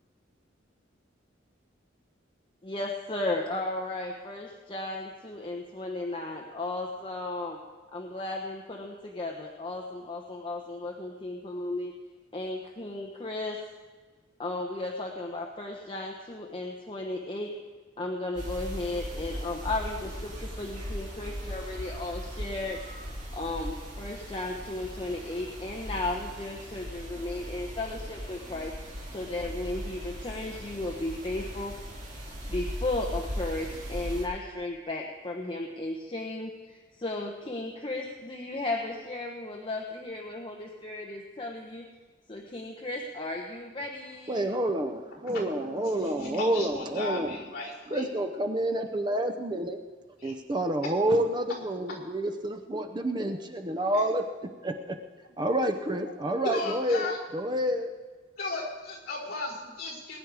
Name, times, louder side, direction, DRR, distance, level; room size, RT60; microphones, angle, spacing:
voice 1, 2.6-7.6 7.9-11.9 12.3-13.6 14.4-17.5 18.0-22.8 23.3-28.7 29.1-31.8 32.5-41.9 42.3-44.5, left 2 dB, 25° left, 0 dB, 1.0 m, -35 dB
sound 1, 18.4-34.3, equal, 40° right, 3.0 m, -38 dB
voice 2, 44.3-47.4 47.9-49.8 50.2-55.0 55.4-57.9, right 1 dB, 25° right, 6 dB, 0.7 m, -29 dB
voice 3, 46.0-48.1 49.1-49.2 50.2-50.3 53.2-53.3 53.9-54.0 56.4-57.2 58.4-60.2, left 3 dB, 50° left, -6 dB, 4.5 m, -36 dB
20.5 x 9.7 x 4.8 m, 1.3 s
head